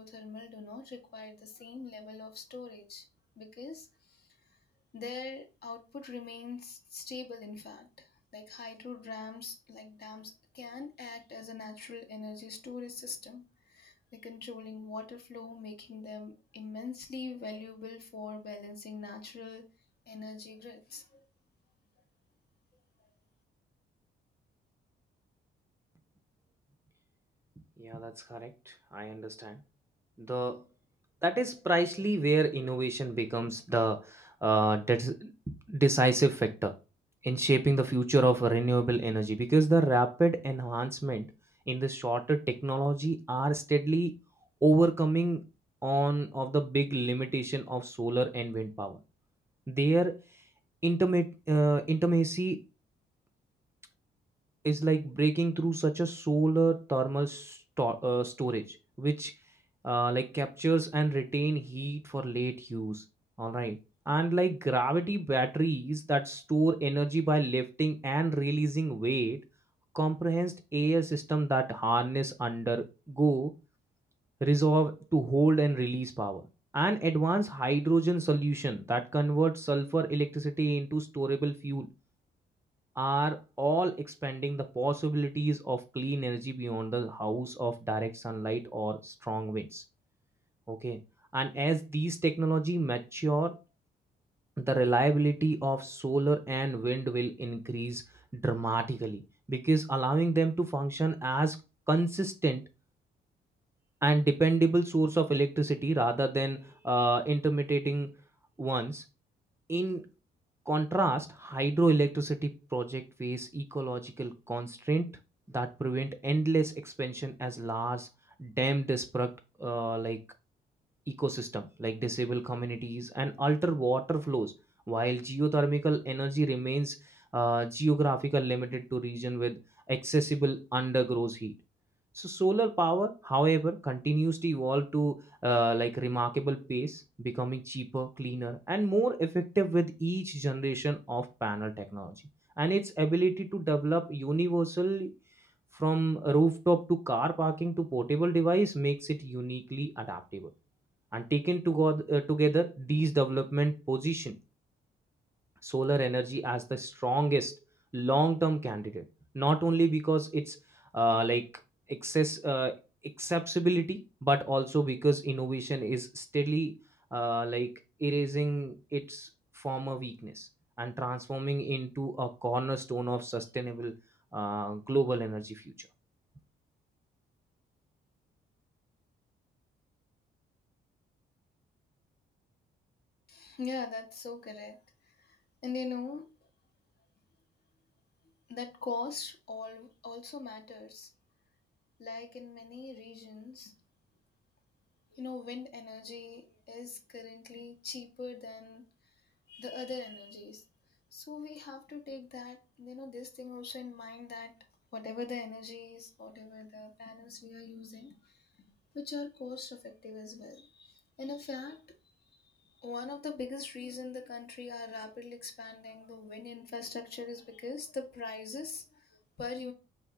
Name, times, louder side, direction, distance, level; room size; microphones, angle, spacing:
voice 1, 0.0-3.1 3.4-4.4 4.9-19.6 20.1-21.2 183.3-184.8 185.0-186.2 188.5-191.1 192.0-193.7 195.1-198.8 199.5-200.7 201.1-204.5 204.9-208.4 208.9-212.1 212.4-219.7, left 4 dB, 55° left, 1.1 m, -42 dB
voice 2, 27.8-29.6 30.2-30.6 31.2-36.7 37.2-41.3 41.7-44.1 44.6-45.4 45.8-49.0 49.7-50.2 50.8-52.6 54.6-59.3 59.8-63.0 63.4-63.8 64.1-69.4 69.9-73.5 74.4-76.4 76.7-81.9 83.0-89.8 90.7-91.0 91.3-93.6 94.6-98.0 98.3-99.2 99.5-101.6 101.9-102.6 104.0-108.1 108.6-109.0 109.7-110.0 110.7-115.1 115.5-118.1 118.4-119.3 119.6-120.2 121.1-124.5 124.9-129.6 129.9-131.5 132.1-142.2 142.6-145.1 145.7-150.5 151.1-154.4 155.6-157.6 157.9-159.0 159.3-160.6 160.9-161.5 161.9-166.7 167.1-169.3 169.5-170.5 170.8-173.9 174.3-175.7, right 2 dB, 15° right, 0.5 m, -29 dB
4.7 x 2.6 x 3.4 m
cardioid pair, 90°, 20 cm